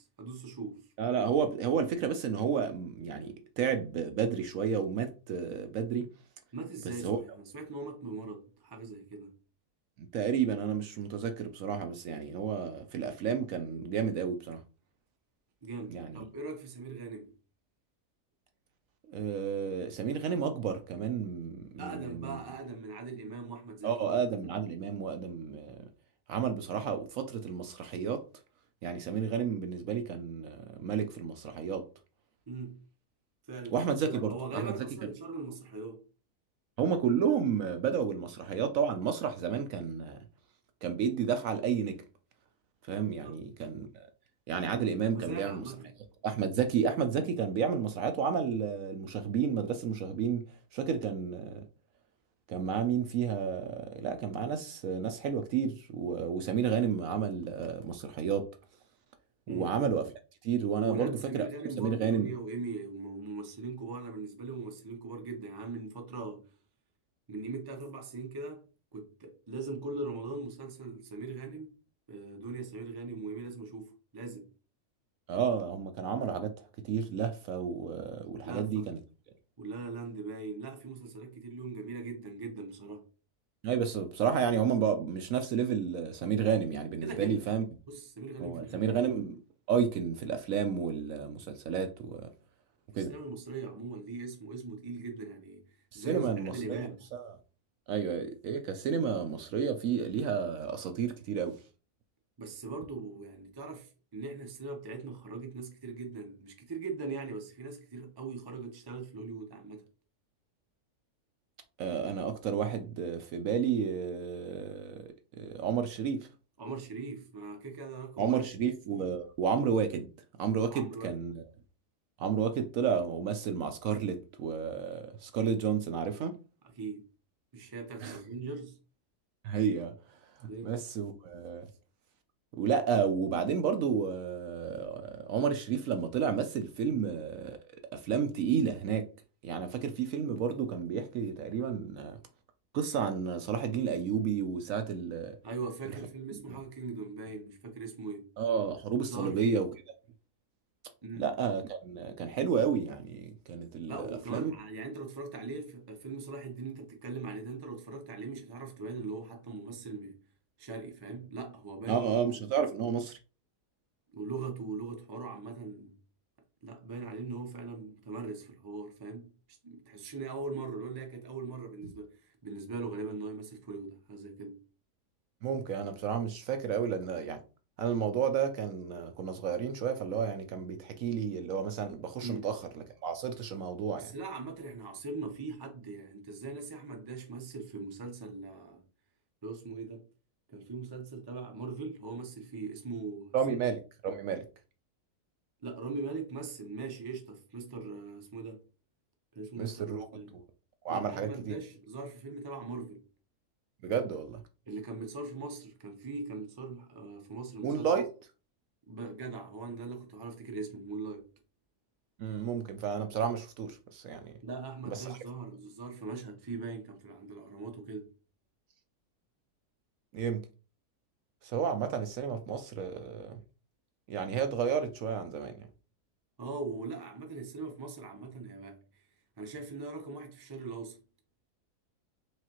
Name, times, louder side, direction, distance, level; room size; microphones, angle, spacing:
voice 1, 0.0-0.9 6.5-9.4 15.6-17.3 21.8-24.5 32.5-32.8 33.5-36.0 43.2-43.4 45.1-45.9 59.5-59.8 60.8-66.5 67.3-71.8 72.1-74.5 78.4-78.9 79.6-83.0 87.0-87.6 87.9-89.0 92.9-95.7 95.9-97.0 102.4-109.9 116.6-118.7 120.7-121.2 126.6-127.1 127.5-128.8 130.5-130.7 136.9-137.1 145.4-148.3 149.1-149.6 151.0-151.3 153.9-160.2 160.6-162.3 164.1-166.0 166.6-174.7 182.2-182.5 183.9-188.8 189.4-190.1 190.5-193.6 195.6-198.6 199.3-200.4 200.9-203.1 204.7-207.9 208.9-211.3 214.4-218.1 226.4-229.0 229.4-231.0, right 4 dB, 30° right, 0.4 m, -40 dB
voice 2, 1.0-6.1 7.0-7.2 10.0-14.6 15.9-16.2 19.1-22.4 23.8-25.9 26.3-28.2 28.8-31.9 33.7-34.7 36.8-40.2 40.8-42.0 42.9-44.1 44.5-45.6 46.2-50.4 50.7-51.6 52.5-58.4 59.5-60.0 60.4-61.5 61.8-62.3 75.3-76.5 76.9-79.0 83.6-87.7 88.4-89.4 89.7-92.3 92.9-93.1 95.9-96.8 97.1-97.3 97.9-101.5 111.8-116.3 118.2-120.1 120.4-121.3 122.2-126.4 128.0-128.2 129.4-129.9 130.6-131.6 132.5-137.6 137.9-139.1 139.4-142.2 142.7-145.3 146.5-146.6 148.4-149.7 151.2-154.5 161.9-163.2 175.4-177.4 177.8-182.6 183.0-184.1 193.3-194.4 199.6-200.1 200.8-201.6 203.8-204.4 207.6-208.0 212.2-214.3 214.9-215.1 220.1-220.4 221.4-223.4 224.1-225.7, right 7 dB, 70° right, 0.9 m, -31 dB
4.8 x 3.4 x 2.9 m
omnidirectional pair, 1.7 m